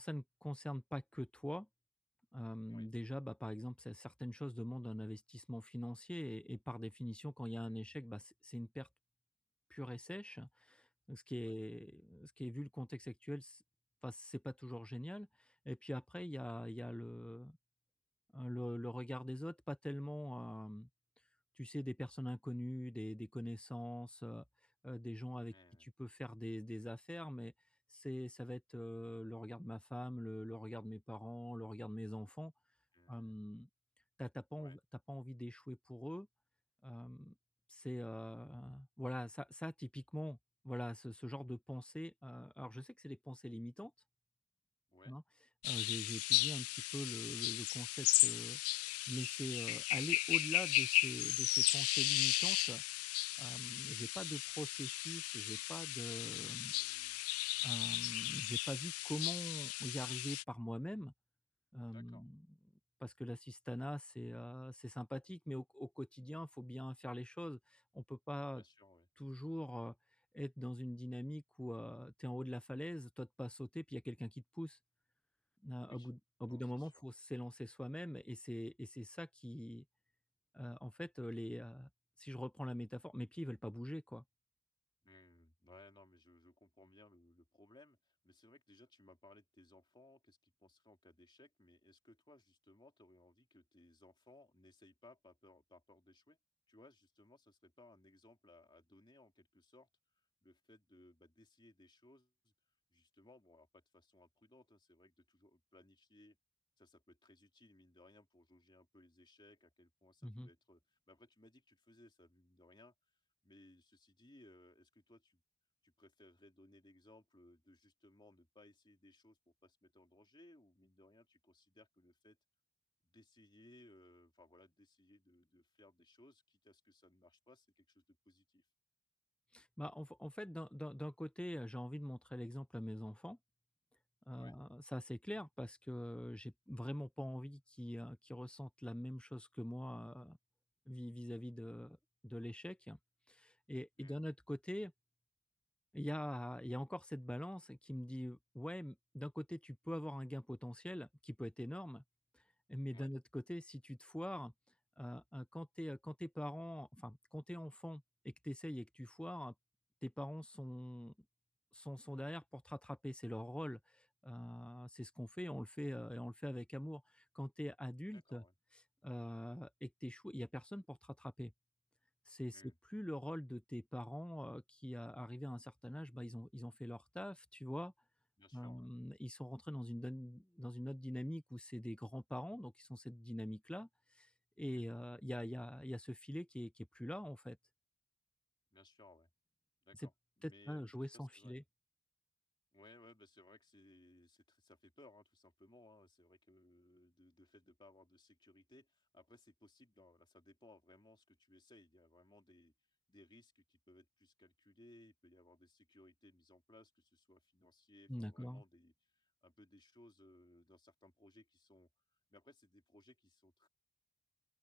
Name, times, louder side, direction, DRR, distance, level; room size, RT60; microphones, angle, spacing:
voice 1, 0.0-1.7 2.3-8.9 9.7-13.6 14.0-15.3 15.6-17.6 18.3-20.9 21.6-24.4 24.8-25.5 25.8-27.5 27.9-32.5 33.1-33.7 34.2-34.8 35.1-36.3 36.8-37.3 37.7-40.4 40.6-43.9 45.1-45.2 45.6-48.6 49.1-52.8 53.4-56.7 57.6-61.1 61.7-62.4 63.0-68.6 69.2-69.9 70.3-74.8 75.6-79.8 80.5-81.9 82.2-84.2 110.2-110.5 129.5-133.4 134.3-140.4 140.9-142.0 142.2-143.0 143.3-144.9 145.9-152.0 152.7-154.5 155.0-159.5 160.0-161.1 161.7-168.4 169.0-171.5 172.3-177.9 178.5-183.9 184.2-184.3 184.6-187.6 190.4-191.6 208.1-208.6, equal, 5° left, 0.7 m, -44 dB
voice 2, 7.4-7.9 11.4-11.6 25.5-25.9 32.9-33.4 34.6-34.8 44.9-45.2 56.7-57.2 61.9-62.3 68.5-69.1 75.9-76.1 76.4-77.0 85.0-96.4 96.7-99.9 100.4-102.5 102.9-106.4 106.8-112.9 113.4-115.4 115.8-122.4 123.0-128.7 134.3-134.5 144.0-144.3 152.9-153.1 168.1-168.5 172.5-172.8 178.4-178.9 184.7-184.8 188.7-189.3 189.8-191.6 192.7-202.7 203.1-211.9 212.3-213.7, left 2 dB, 20° left, 2.7 m, -64 dB
sound 1, 45.6-60.4, left 18 dB, 75° left, 0.4 m, -35 dB
open air
head